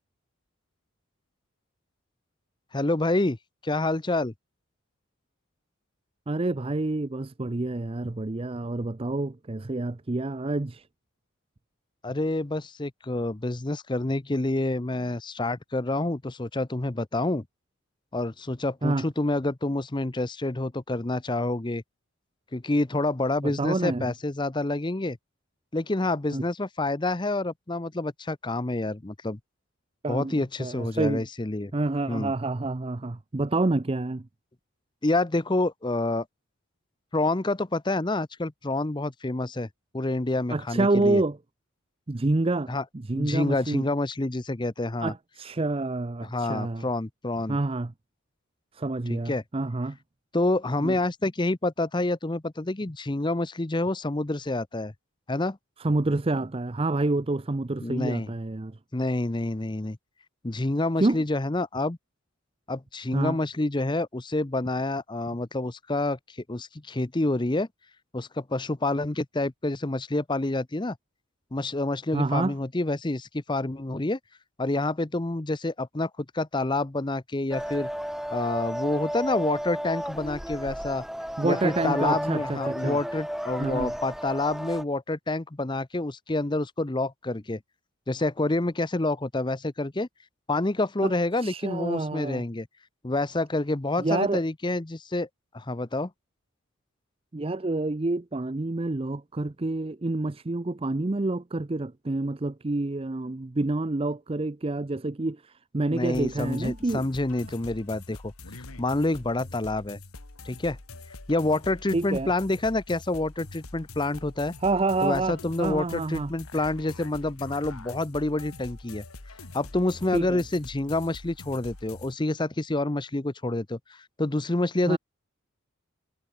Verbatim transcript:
Hello भाई। क्या हाल चाल। अरे भाई बस बढ़िया यार बढ़िया। और बताओ कैसे याद किया आज। अरे बस एक बिजनेस करने के लिए मैं स्टार्ट कर रहा हूँ तो सोचा तुम्हें बताऊं। और सोचा पूछूं हाँ, तुम्हें, अगर तुम उसमें इंटरेस्टेड हो तो करना चाहोगे। क्योंकि ये थोड़ा बड़ा बताओ बिजनेस ना है, यार। पैसे ज्यादा लगेंगे। लेकिन हाँ, हाँ, बिजनेस में फायदा है और अपना मतलब अच्छा काम है यार, मतलब काम बहुत ही अच्छे अच्छा से है हो सही। जाएगा इसीलिए। हाँ हाँ हम्म। हाँ हाँ हाँ हाँ हाँ, बताओ ना क्या है। यार देखो, प्रॉन का तो पता है ना, आजकल प्रॉन बहुत फेमस है पूरे इंडिया में खाने अच्छा के वो लिए। झींगा। हाँ, झींगा झींगा मछली। झींगा मछली जिसे कहते हैं, हाँ। अच्छा। अच्छा। हाँ, प्रॉन प्रॉन। हाँ हाँ, समझ गया। ठीक है। हाँ हाँ। तो हमें हम्म, आज तक यही पता था, या तुम्हें पता था कि झींगा मछली जो है वो समुद्र से आता है है ना। समुद्र से आता है, हाँ भाई वो तो समुद्र से ही नहीं, आता है यार। नहीं नहीं नहीं नहीं। झींगा क्यों। मछली जो है ना, अब अब झींगा हाँ। मछली जो है उसे बनाया, अ, मतलब उसका खे, उसकी खेती हो रही है। उसका पशुपालन के टाइप का, जैसे मछलियां पाली जाती है ना, मछ, मछलियों की हाँ हाँ फार्मिंग होती है, वैसे इसकी फार्मिंग हो रही है। और यहाँ पे तुम जैसे अपना खुद का तालाब बना के, या फिर आ, वो होता है ना वाटर टैंक बना के वैसा, या वाटर फिर टैंक का, तालाब अच्छा में, अच्छा हाँ अच्छा अच्छा। वाटर, हाँ हाँ तालाब में वाटर टैंक बना के उसके अंदर उसको लॉक करके, जैसे एक्वेरियम में कैसे लॉक होता है वैसे करके, पानी का फ्लो रहेगा लेकिन अच्छा। वो उसमें रहेंगे। वैसा करके बहुत सारे यार तरीके हैं जिससे। हाँ बताओ। यार ये पानी में लॉक करके, इन मछलियों को पानी में लॉक करके रखते हैं मतलब कि अ, बिना लॉक करे क्या, जैसे कि मैंने क्या नहीं देखा है ना समझे, कि समझे नहीं तुम मेरी बात। देखो, मान लो एक बड़ा तालाब है, ठीक है, या वाटर ठीक ट्रीटमेंट है। प्लांट देखा है ना कैसा वाटर ट्रीटमेंट प्लांट होता है। हाँ हाँ तो हाँ हाँ वैसा तुमने हाँ हाँ वाटर हाँ हाँ। ट्रीटमेंट प्लांट जैसे मतलब बना लो, बहुत बड़ी बड़ी टंकी है। अब तुम उसमें ठीक अगर है। इसे झींगा मछली छोड़ देते हो, उसी के साथ किसी और मछली को छोड़ देते हो, तो दूसरी मछलियां तो हाँ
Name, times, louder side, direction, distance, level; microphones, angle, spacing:
voice 1, 2.7-3.4 3.6-4.3 12.0-17.4 18.1-21.8 22.5-25.2 25.7-29.4 30.1-31.7 32.1-32.3 35.0-36.2 37.1-39.7 39.9-41.2 42.7-42.8 43.2-45.1 46.3-47.6 49.1-49.4 50.3-54.9 55.3-55.6 57.8-58.3 58.9-60.0 60.4-62.0 62.7-67.7 68.1-71.0 71.5-74.2 74.6-77.9 78.3-81.0 81.4-87.6 88.1-90.1 90.5-92.7 93.0-95.3 95.5-96.1 105.9-110.0 110.4-110.8 111.3-114.5 115.0-119.0 119.5-125.0, left 2 dB, 20° left, 0.7 m, -28 dB
voice 2, 6.3-10.8 18.8-19.1 23.4-24.1 26.3-26.4 30.0-31.2 31.7-34.3 40.5-41.4 42.1-43.9 45.0-46.9 47.5-47.9 48.7-50.0 50.8-51.0 55.8-58.8 61.0-61.2 63.1-63.4 72.1-72.6 81.4-83.0 83.6-83.9 91.0-91.1 91.4-92.5 94.0-94.4 97.3-107.0 111.9-112.3 114.6-116.3 120.1-120.4 124.9-125.0, right 2 dB, 25° right, 0.5 m, -28 dB
sound 1, 77.5-84.8, equal, ahead, 2.6 m, -33 dB
sound 2, 106.1-122.1, left 2 dB, 80° left, 2.2 m, -44 dB
head